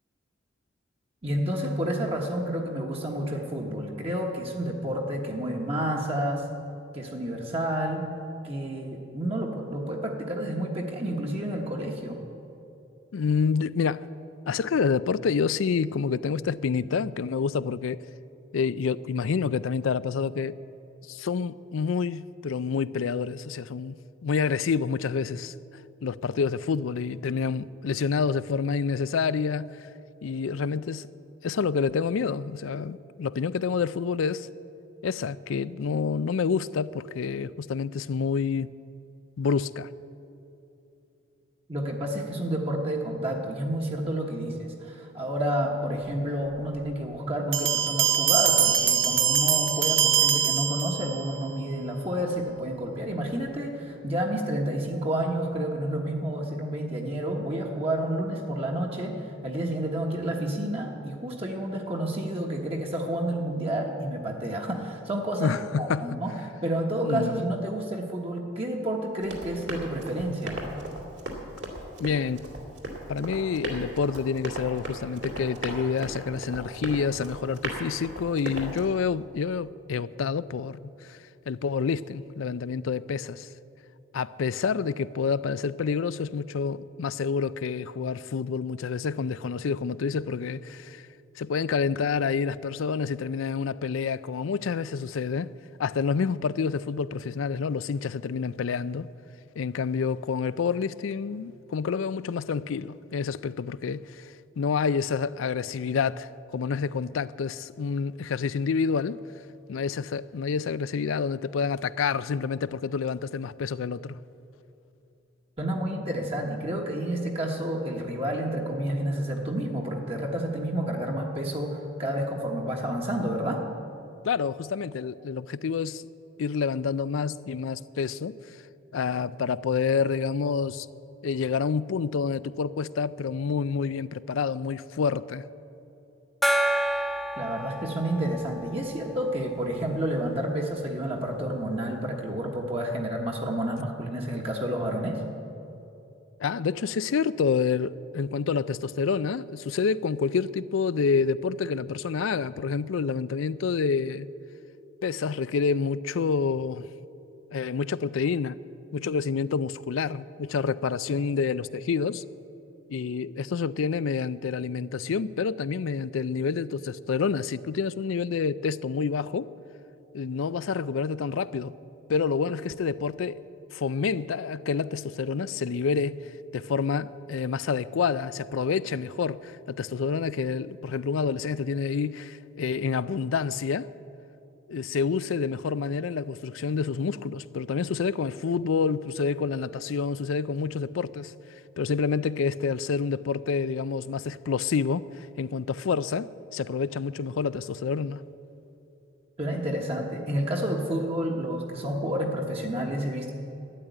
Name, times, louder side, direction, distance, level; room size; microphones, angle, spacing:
voice 1, 1.2-6.4 6.9-8.1 8.4-12.2 41.7-66.3 66.6-70.6 115.6-123.6 137.4-145.2 199.4-203.3, right 1 dB, 30° right, 1.2 m, -30 dB
voice 2, 13.1-14.1 14.5-18.0 18.5-20.6 21.1-24.0 24.2-25.5 26.0-29.9 30.2-31.1 31.4-34.5 35.0-38.7 39.4-39.9 65.4-66.2 67.0-67.5 72.0-72.5 73.1-83.5 84.1-91.1 91.4-95.5 95.8-99.1 99.6-109.2 109.7-114.2 124.2-126.0 126.4-128.6 128.9-130.9 131.2-135.4 146.4-154.3 155.0-156.8 157.5-158.6 158.9-162.2 162.9-169.5 170.1-171.7 172.1-173.4 173.7-176.2 176.5-183.9 184.7-191.3 191.8-198.2, left 5 dB, 85° left, 0.4 m, -28 dB
sound 1, 47.5-51.3, right 9 dB, 75° right, 1.3 m, -23 dB
Run, 69.2-78.9, right 1 dB, 60° right, 2.4 m, -37 dB
Gong, 136.4-139.7, right 1 dB, ahead, 0.4 m, -29 dB
12.5 x 10.5 x 9.2 m
head